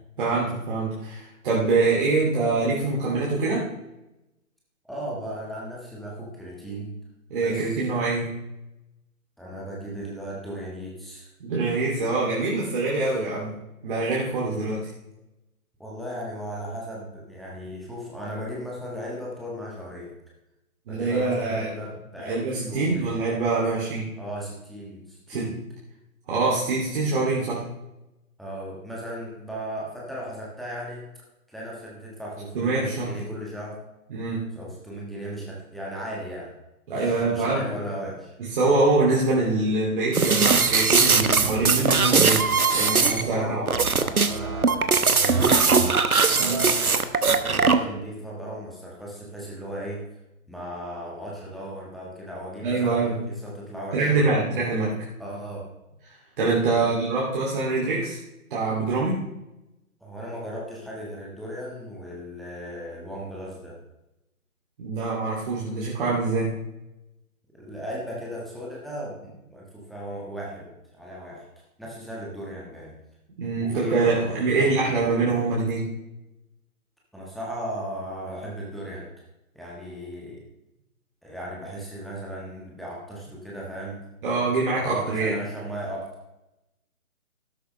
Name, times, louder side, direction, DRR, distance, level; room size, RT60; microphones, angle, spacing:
voice 1, 0.2-3.6 7.3-8.3 11.4-13.5 13.8-14.9 20.9-21.6 22.2-24.1 25.3-25.5 26.3-27.6 32.5-33.2 34.1-34.4 36.9-37.6 38.4-43.4 46.4-46.6 52.6-53.2 53.9-54.9 56.4-58.2 58.5-59.2 64.8-66.5 73.4-75.9 84.2-85.4, right 3 dB, 35° right, -5 dB, 2.5 m, -24 dB
voice 2, 4.8-7.0 7.4-7.9 9.4-11.3 15.8-20.1 20.9-23.2 24.2-25.6 28.4-31.1 31.5-33.8 34.5-36.5 36.9-38.3 43.3-45.7 46.3-50.0 50.5-54.2 55.2-55.7 56.7-57.0 60.0-63.8 67.5-71.5 71.8-72.9 73.6-74.9 77.1-79.1 79.5-80.4 81.2-84.0 84.8-86.1, equal, ahead, -5 dB, 1.4 m, -36 dB
sound 1, 40.1-47.8, right 4 dB, 80° right, 1.0 m, -20 dB
12.5 x 11.5 x 3.2 m, 0.92 s
figure-of-eight pair, 135°, 43 cm